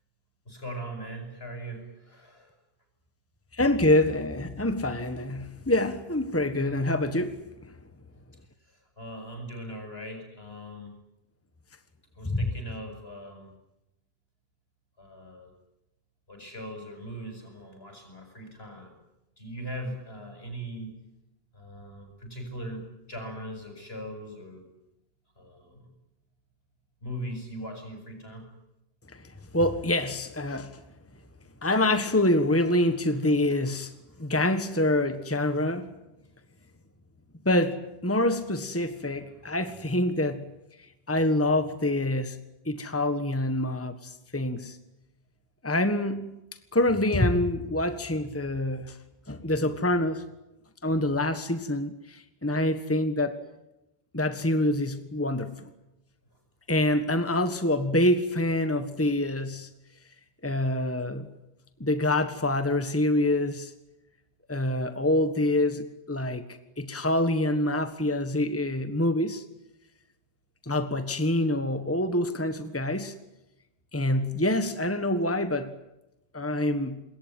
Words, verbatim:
What's going on, man? How are you? I'm good. uh, I'm fine. uh, Yeah, I'm pretty good. And how about you? Uh, I'm doing all right. Um, I was thinking of um, uh, what shows or movies I'm gonna watch in my free time. Do you have uh, any um, particular genres of shows or um, movies you watch in your free time? Well, yes. Uh, I'm actually really into this gangster genre, but more specific, I think that I love these Italian mobs things. I'm currently I'm watching the The Sopranos. I'm on the last season, and I think that that series is wonderful. And I'm also a big fan of this uh, the Godfather series, uh, all these like Italian mafia se- uh, movies, Al Pacino, all those kinds of guys. And yes, I don't know why, but I'm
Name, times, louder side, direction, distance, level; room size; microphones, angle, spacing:
voice 1, 0.4-2.5 8.6-10.9 12.1-13.5 15.0-15.5 16.3-18.9 19.4-20.9 21.5-24.6 25.4-25.9 27.0-28.4 33.1-33.2 33.6-34.2 38.9-39.2 56.9-57.0, right 1 dB, 70° left, 8.1 m, -40 dB
voice 2, 3.5-7.4 12.2-12.4 29.5-30.8 31.6-33.9 34.2-35.9 37.4-40.5 41.1-42.4 42.6-44.8 45.6-46.4 46.7-49.0 49.3-50.2 50.8-53.4 54.1-55.7 56.7-59.7 60.4-61.3 61.8-63.7 64.5-66.5 66.8-69.4 70.7-73.1 73.9-75.7 76.3-77.0, left 1 dB, 15° left, 1.5 m, -26 dB
26.5 x 22.0 x 9.3 m
omnidirectional pair, 1.1 m